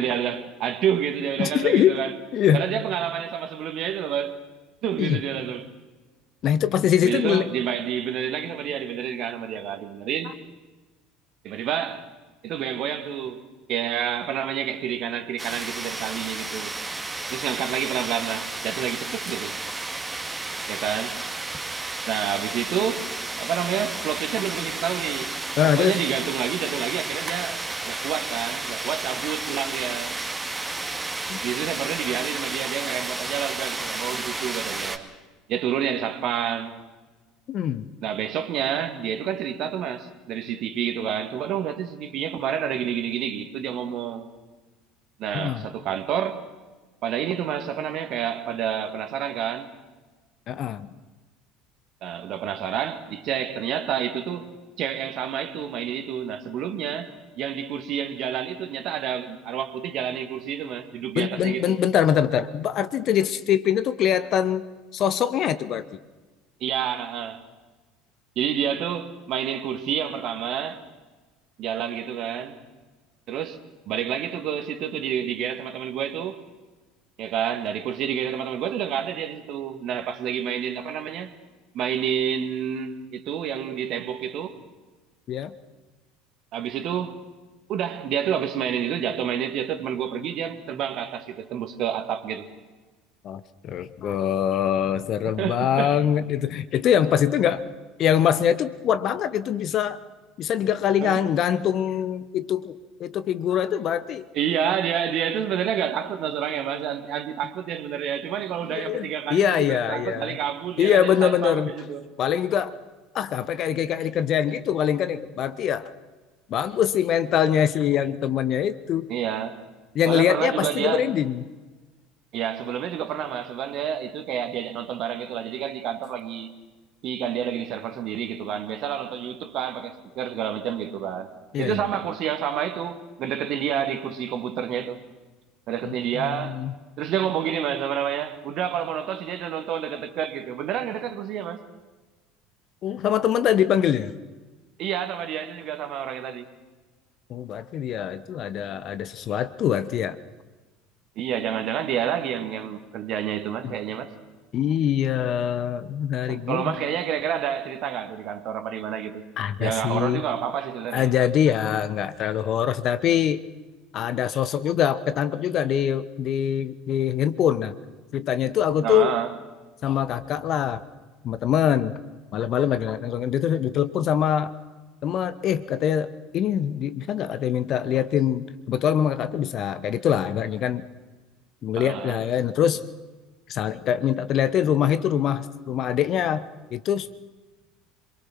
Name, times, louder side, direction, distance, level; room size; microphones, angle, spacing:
voice 1, 0.0-2.1 2.5-4.4 4.8-5.7 7.0-10.4 11.4-12.0 12.4-16.8 17.3-19.5 20.7-21.2 22.1-23.1 23.4-25.3 25.6-27.6 27.9-30.1 31.4-35.1 35.5-36.8 38.0-44.3 45.2-46.4 47.0-49.7 52.0-57.1 57.4-61.8 66.6-67.4 68.4-70.8 71.6-72.6 73.3-73.6 73.9-76.4 77.2-81.3 81.7-84.6 86.5-87.2 87.7-92.5 95.2-96.0 101.0-101.2 104.3-112.0 119.1-119.6 120.0-121.1 122.3-126.5 127.0-131.3 131.6-135.0 135.7-136.6 137.0-141.6 144.8-146.5 151.2-154.1 156.3-159.2 159.6-161.1 168.8-169.3 181.8-182.2, right 9 dB, 45° right, 2.1 m, -29 dB
voice 2, 1.4-2.0 2.3-2.6 5.0-5.2 6.4-7.5 25.6-26.0 31.3-31.4 37.5-37.9 45.3-45.7 50.5-50.9 61.1-64.7 64.9-65.9 85.3-85.5 93.2-97.6 98.0-100.0 100.4-104.2 108.6-110.4 110.8-111.7 112.2-112.7 113.1-115.9 116.5-119.1 119.9-121.4 131.5-131.8 135.8-136.7 142.8-144.1 147.3-150.2 153.6-153.7 154.5-156.7 159.4-160.2 160.9-163.4 163.9-167.7 168.1-169.2 169.8-170.8 171.2-172.0 172.3-174.5 175.0-180.8 181.6-182.8 183.5-186.4 186.7-187.1, left 9 dB, 45° left, 1.1 m, -23 dB
sound 1, 15.4-35.0, right 3 dB, 15° right, 2.3 m, -32 dB
26.5 x 22.5 x 6.1 m
figure-of-eight pair, 65°, 0 cm